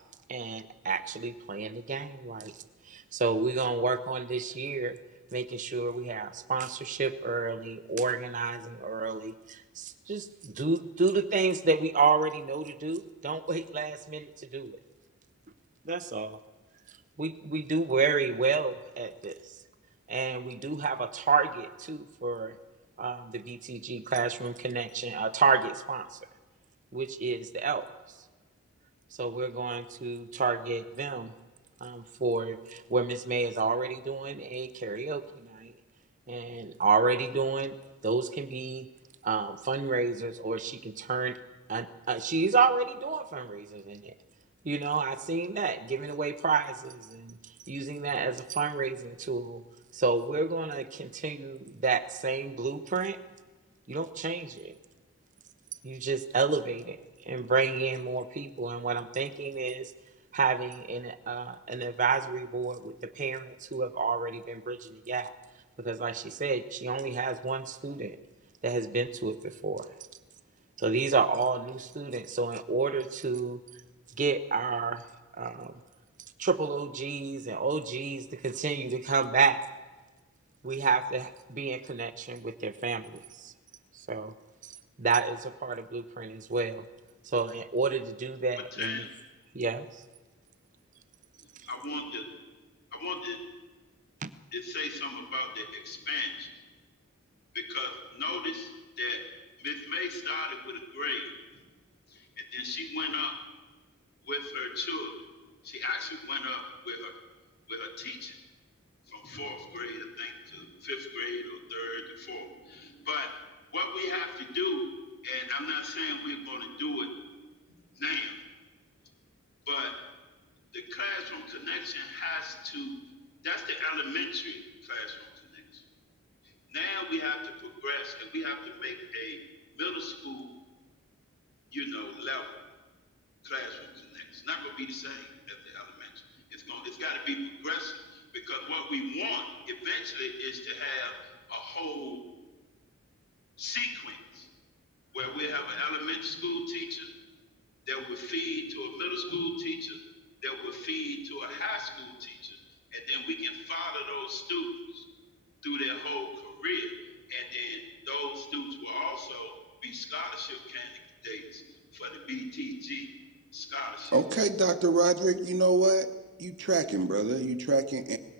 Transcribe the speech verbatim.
and actually playing the game right. So we're going to work on this year, making sure we have sponsorship early, organizing early. Just do do the things that we already know to do. Don't wait last minute to do it. That's all. We we do very well at this. And we do have a target, too, for um, the B T G Classroom Connection, a target sponsor, which is the Elks. So we're going to target them um, for where Miz May is already doing a karaoke night and already doing, those can be um, fundraisers, or she can turn, uh, uh, she's already doing fundraisers in it. You know, I've seen that, giving away prizes and using that as a fundraising tool. So we're going to continue that same blueprint. You don't change it. You just elevate it and bring in more people. And what I'm thinking is having an, uh, an advisory board with the parents who have already been bridging the gap. Because like she said, she only has one student that has been to it before. So these are all new students. So in order to get our um, triple O Gs and O Gs to continue to come back, we have to be in connection with their families. So that is a part of Blueprint as well. So in order to do that, James, yes. I want to, I want to, to say something about the expansion, because notice that Miz May started with a grade, and then she went up with her children. She actually went up with her with her teaching from fourth grade, I think, to fifth grade, or third to fourth. But what we have to do, and I'm not saying we're going to do it now, but the classroom connection has to, that's the elementary classroom connection. Now we have to progress, and we have to make a middle school, you know, level classroom connection. It's not going to be the same as the elementary. It's going, it's got to be progressive, because what we want eventually is to have a whole sequence where we have an elementary school teacher that will feed to a middle school teacher, that will feed to a high school teacher, and then we can follow those students through their whole career. And then those students will also be scholarship candidates for the B T G scholarship. Okay, Doctor Roderick, you know what? You tracking, brother. You tracking.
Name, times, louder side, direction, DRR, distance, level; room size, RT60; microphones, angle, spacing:
voice 1, 0.3-2.5 2.9-5.0 5.3-14.8 15.9-16.4 17.2-19.4 20.1-22.5 23.0-26.2 26.9-27.9 29.2-31.3 31.8-35.7 36.3-37.8 38.0-38.9 39.2-41.4 41.7-44.1 44.6-47.4 47.7-49.6 49.9-53.2 53.9-54.7 55.8-59.9 60.3-65.3 65.8-68.2 68.6-69.9 70.8-73.6 74.2-75.0 75.4-75.7 76.4-79.6 80.6-83.5 83.9-84.3 84.6-86.8 87.2-89.0 89.5-90.0 91.6-91.7 94.2-94.3, right 4 dB, 35° right, 12 dB, 0.7 m, -30 dB
voice 2, 88.7-89.1 91.7-92.3 92.9-93.4 94.5-96.5 97.5-98.7 99.0-99.2 99.6-101.3 102.1-102.2 102.5-103.3 104.3-105.1 105.6-107.1 107.7-108.4 109.1-113.3 113.7-114.8 115.2-117.1 118.0-118.3 119.7-119.9 120.7-122.9 123.4-125.3 125.5-125.8 126.7-127.5 127.8-129.4 129.8-130.5 131.7-132.4 133.4-136.1 136.5-137.4 137.6-141.1 141.5-142.2 143.6-144.5 145.1-147.1 147.9-150.0 150.4-152.6 152.9-155.0 155.6-156.9 157.3-159.5 159.8-161.6 161.9-163.1 163.5-164.2, left 3 dB, 50° left, 3 dB, 3.3 m, -35 dB
voice 3, 164.1-166.1 166.4-168.2, right 3 dB, 60° right, 11 dB, 1.0 m, -25 dB
20.0 x 16.5 x 8.1 m, 1.2 s
head